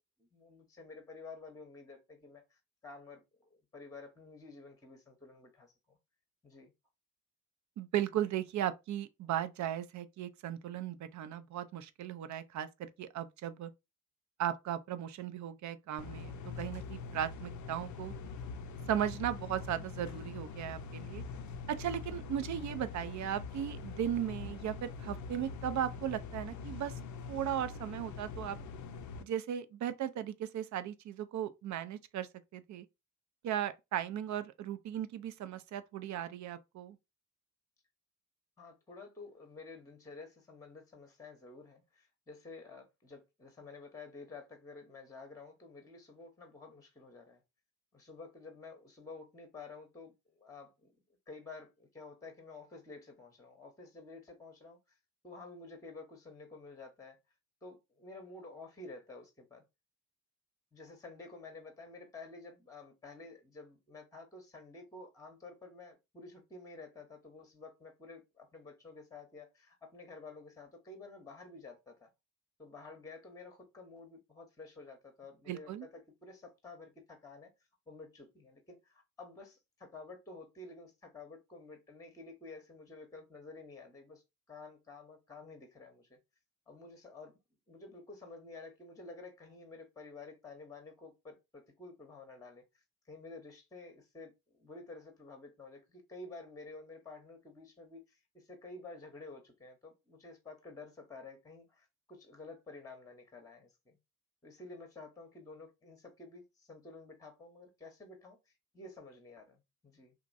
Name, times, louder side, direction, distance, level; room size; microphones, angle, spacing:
voice 1, 0.2-6.0 6.4-6.7 38.6-47.4 47.9-50.9 51.3-54.8 55.2-57.2 57.6-59.6 60.7-72.1 72.6-77.5 77.9-84.2 84.5-86.2 86.7-87.4 87.7-92.6 93.1-104.0 104.4-110.1, left 3 dB, 5° left, 0.8 m, -51 dB
voice 2, 7.8-13.7 14.4-18.1 18.9-21.2 21.7-26.9 27.3-28.6 29.2-32.9 33.4-37.0 75.5-75.9, right 10 dB, 45° right, 0.4 m, -37 dB
sound 1, 16.0-29.2, left 5 dB, 40° left, 0.5 m, -43 dB
2.9 x 2.5 x 2.5 m
hypercardioid pair, 50°, 45 cm